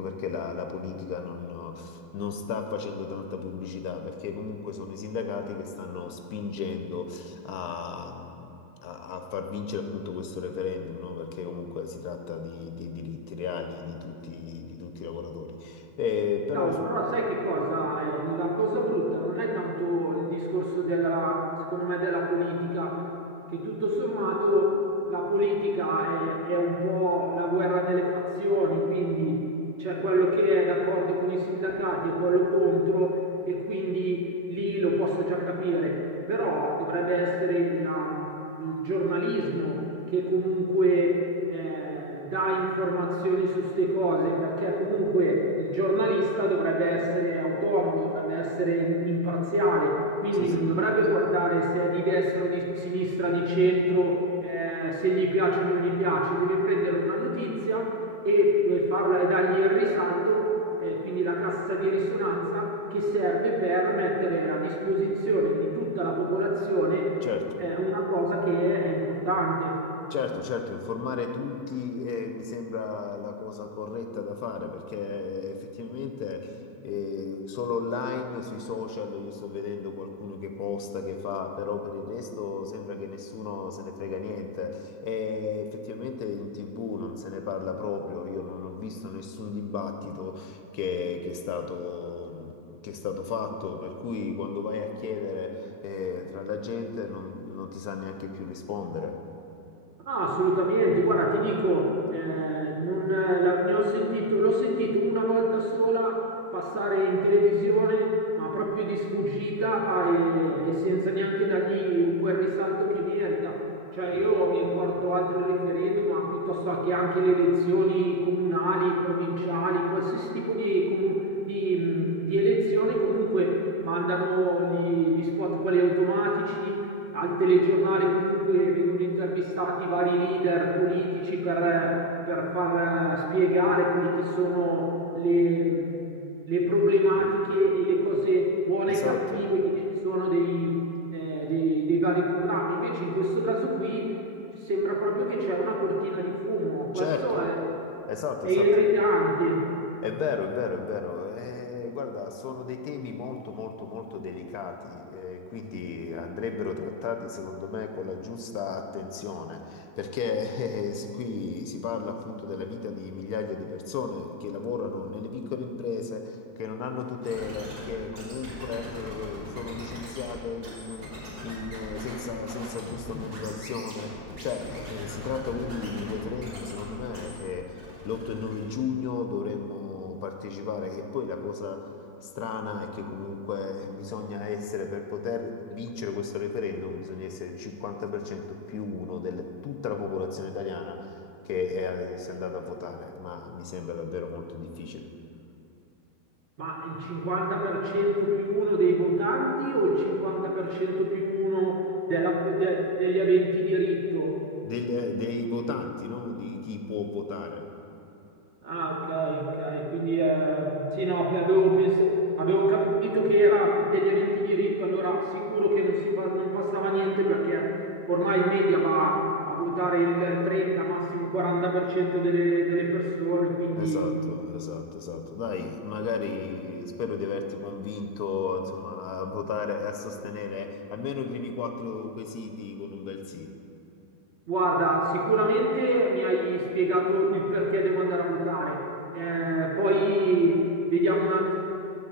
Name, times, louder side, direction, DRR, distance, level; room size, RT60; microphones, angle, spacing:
voice 1, 0.0-8.5 8.8-16.9 50.4-50.7 67.2-67.7 70.1-99.2 114.1-114.3 137.2-137.3 138.9-139.4 146.9-147.4 148.1-148.7 150.0-181.9 182.2-191.2 191.4-195.1 204.6-207.7 223.8-233.5, left 5 dB, 70° left, 6 dB, 0.9 m, -34 dB
voice 2, 16.5-23.0 23.5-24.8 25.1-29.5 29.8-33.2 33.5-36.0 36.3-39.8 40.1-57.9 58.2-60.5 60.8-67.1 67.6-69.8 100.1-106.2 106.5-113.6 113.9-126.9 127.1-136.0 136.5-139.6 140.0-140.8 141.1-144.1 144.6-147.6 148.4-149.6 196.6-201.8 202.1-204.4 208.6-217.8 218.1-224.1 234.5-238.8 239.1-241.5, right 1 dB, 60° right, 0 dB, 0.7 m, -25 dB
sound 1, 167.2-177.4 177.8-178.6, equal, 85° right, 2.4 m, -41 dB
9.1 x 3.6 x 6.9 m, 2.8 s
omnidirectional pair, 1.9 m